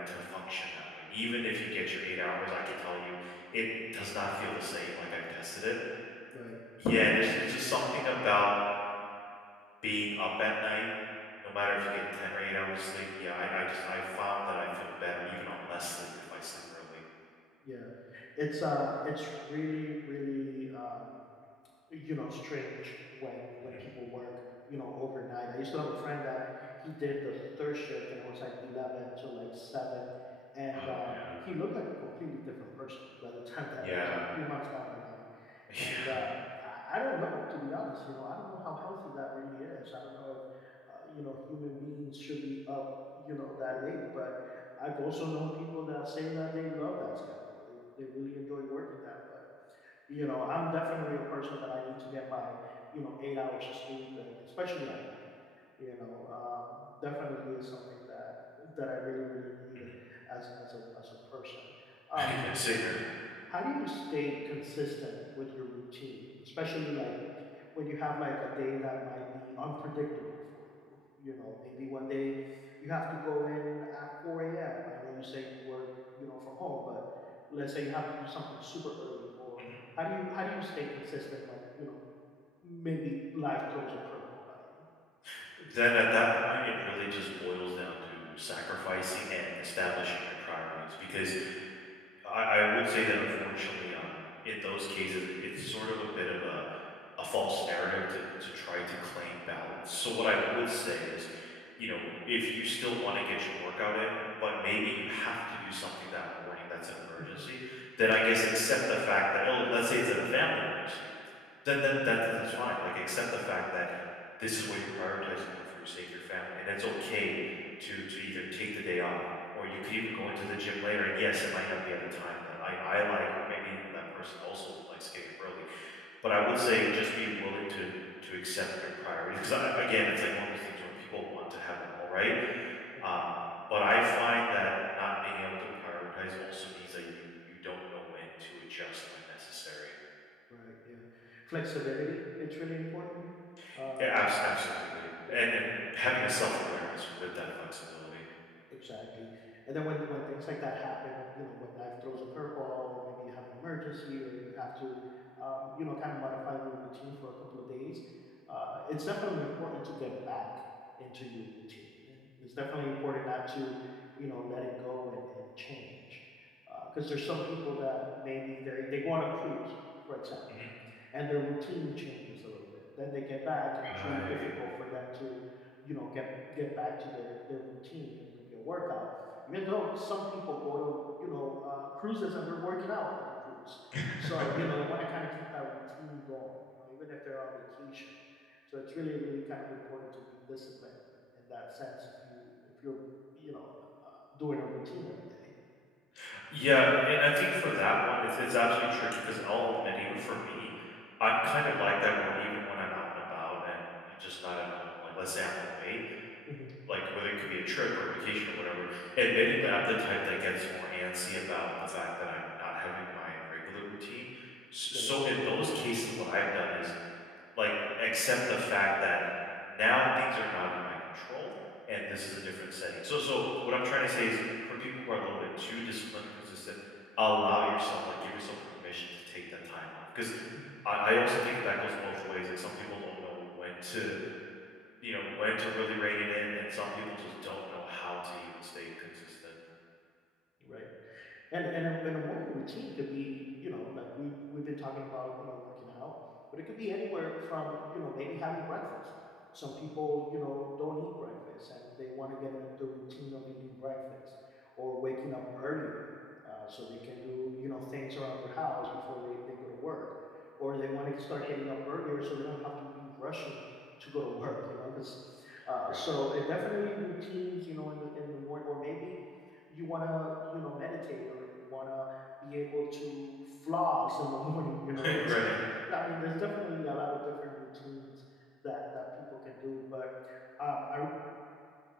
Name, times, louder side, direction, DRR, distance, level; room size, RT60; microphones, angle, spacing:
voice 1, 0.0-3.6 3.9-6.1 6.8-8.8 9.8-10.8 11.4-17.0 30.7-31.3 33.8-34.2 35.7-36.2 59.8-59.9 62.2-63.1 79.6-79.8 85.2-91.7 92.2-94.2 94.4-96.9 97.2-111.1 111.6-114.0 114.4-119.2 119.5-127.9 128.2-133.3 133.7-139.9 143.6-148.3 170.5-170.7 173.9-174.5 183.9-184.3 196.2-203.8 204.2-206.2 206.9-216.9 217.6-217.7 218.0-219.3 219.7-221.5 221.9-226.7 227.2-230.5 230.8-234.3 235.0-238.9 239.2-239.5 265.9-266.0 275.0-275.6, left 2 dB, 75° left, -3 dB, 2.3 m, -33 dB
voice 2, 17.6-21.2 21.9-24.3 24.7-30.1 30.5-42.8 43.2-49.4 49.8-55.2 55.8-62.4 63.5-67.1 67.5-72.3 72.6-75.9 76.1-77.0 77.5-79.6 80.0-82.0 82.6-84.8 107.2-107.4 108.1-108.2 119.8-120.0 132.9-133.1 140.5-143.3 143.7-144.2 145.3-145.5 148.7-158.0 158.5-160.5 161.0-166.2 166.7-169.7 170.1-170.6 170.9-179.1 179.5-183.8 184.2-187.5 187.8-188.1 188.5-190.9 191.4-192.5 192.8-193.0 193.4-195.5 206.5-206.7 214.9-215.1 222.1-222.3 230.5-230.7 240.6-246.1 246.5-249.0 249.5-254.0 254.5-256.1 256.4-260.1 260.6-263.7 264.0-269.2 269.5-275.2 275.6-278.1 278.6-279.0 279.4-281.1, left 2 dB, 45° left, -4 dB, 1.7 m, -39 dB
18.0 x 6.2 x 2.3 m, 2.3 s
supercardioid pair, 95°, 0 cm